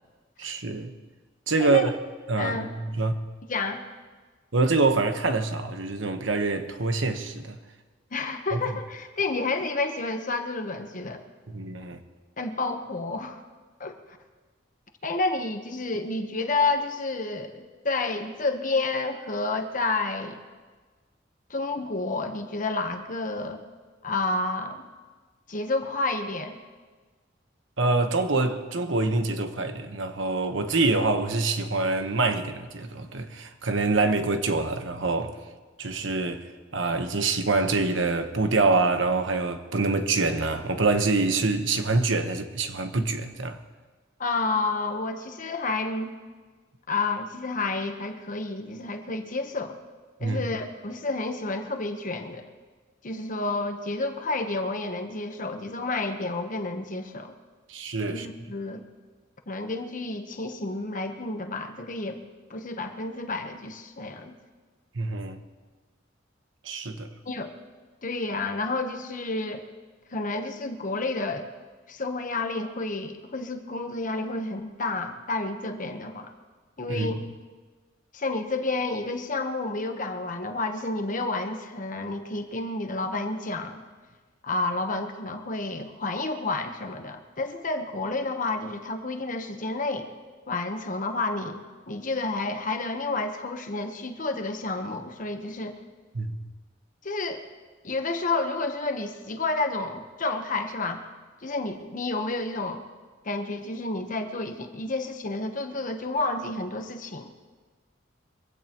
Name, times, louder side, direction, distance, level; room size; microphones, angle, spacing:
voice 1, 0.4-0.9 1.5-1.9 2.3-3.1 4.5-7.6 8.5-8.6 11.5-12.0 27.8-35.3 35.8-36.5 36.7-43.6 50.2-50.4 57.7-58.3 64.9-65.4 66.6-67.1 76.9-77.1 96.1-96.4, right 3 dB, 75° right, 1.2 m, -25 dB
voice 2, 1.6-1.9 2.4-2.7 3.4-3.8 8.1-11.2 12.4-13.4 13.8-14.0 15.0-20.4 21.5-23.6 24.0-24.8 25.5-26.6 44.2-46.1 46.9-49.8 50.2-52.5 53.0-57.3 58.1-58.8 59.5-62.2 62.5-64.3 67.3-67.5 68.0-69.7 70.1-71.5 71.9-76.3 76.8-77.2 78.1-83.8 84.4-90.1 90.5-91.6 91.9-95.8 97.0-97.4 97.8-101.0 101.4-102.8 103.2-107.3, left 3 dB, 45° left, 1.1 m, -30 dB
24.0 x 15.5 x 3.0 m
head